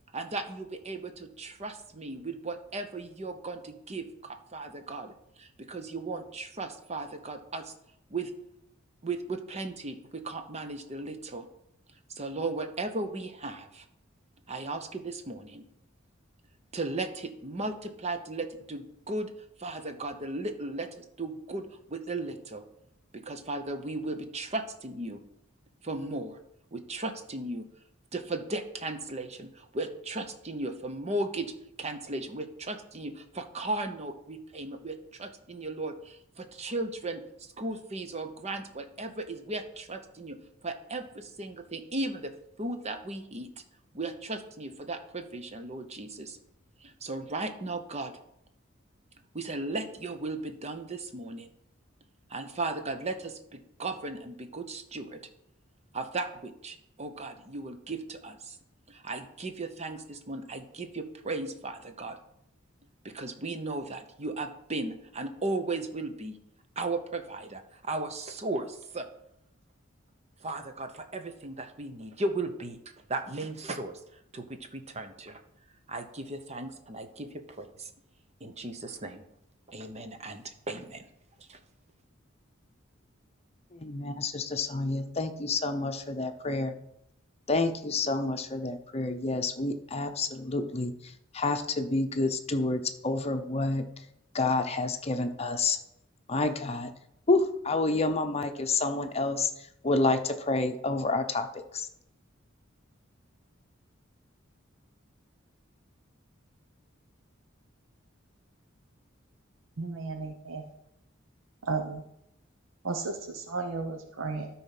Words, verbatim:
and that you'll be able to trust me with whatever you're going to give, Father God, because you won't trust, Father God, us with, with, with plenty. We can't manage the little. So, Lord, whatever we have, I ask you this morning to let it multiply, to let it do good, Father God. The little, let us do good with the little, because, Father, we will be trusting you for more. We trust in you for debt cancellation. We're trusting you for mortgage cancellation. We're trusting you for car note repayment. We're trusting you, Lord, for children, school fees or grants, whatever it is. We're trusting you for every single thing, even the food that we eat. We're trusting you for that provision, Lord Jesus. So right now, God, we say, let your will be done this morning. And Father God, let us be governed and be good steward of that which, oh God, you will give to us. I give you thanks this morning. I give you praise, Father God, because we know that you have been and always will be our provider, our source, Father God, for everything that we need. You will be that main source to which we turn to. I give you thanks and I give you praise. In Jesus' name, amen and amen. Amen, Sister Sonia. Thank you so much for that prayer. Thank you so much for that prayer. Yes, we absolutely have to be good stewards over what God has given us. My God. Whew, I will yield my mic if someone else would like to pray over our topics. Amen, amen. Um, Well, Sister Sonia was praying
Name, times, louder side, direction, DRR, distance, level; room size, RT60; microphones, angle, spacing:
voice 1, 0.1-7.7 8.1-8.3 9.0-11.5 12.2-13.8 14.5-15.6 16.7-19.3 19.6-22.6 23.1-25.2 25.8-26.4 26.7-27.7 28.1-31.5 31.8-40.4 40.6-42.3 42.6-43.5 43.9-46.4 46.8-48.1 49.3-51.5 52.3-55.2 55.9-58.6 58.9-62.2 63.0-66.4 66.8-69.0 70.4-72.8 73.1-75.4 75.9-77.9 78.4-79.2 79.7-81.1 81.4-81.6, right 2 dB, 35° right, 7 dB, 1.0 m, -36 dB
voice 2, 83.7-86.8 87.5-90.9 91.3-93.8 94.3-95.8 96.3-96.9 97.3-99.5 99.8-101.5 101.7-101.9, left 3 dB, 30° left, 7 dB, 0.8 m, -29 dB
voice 3, 109.8-110.6 111.6-112.0 112.8-114.5, right 3 dB, 75° right, 5 dB, 0.8 m, -34 dB
13.0 x 4.3 x 5.9 m, 0.78 s
head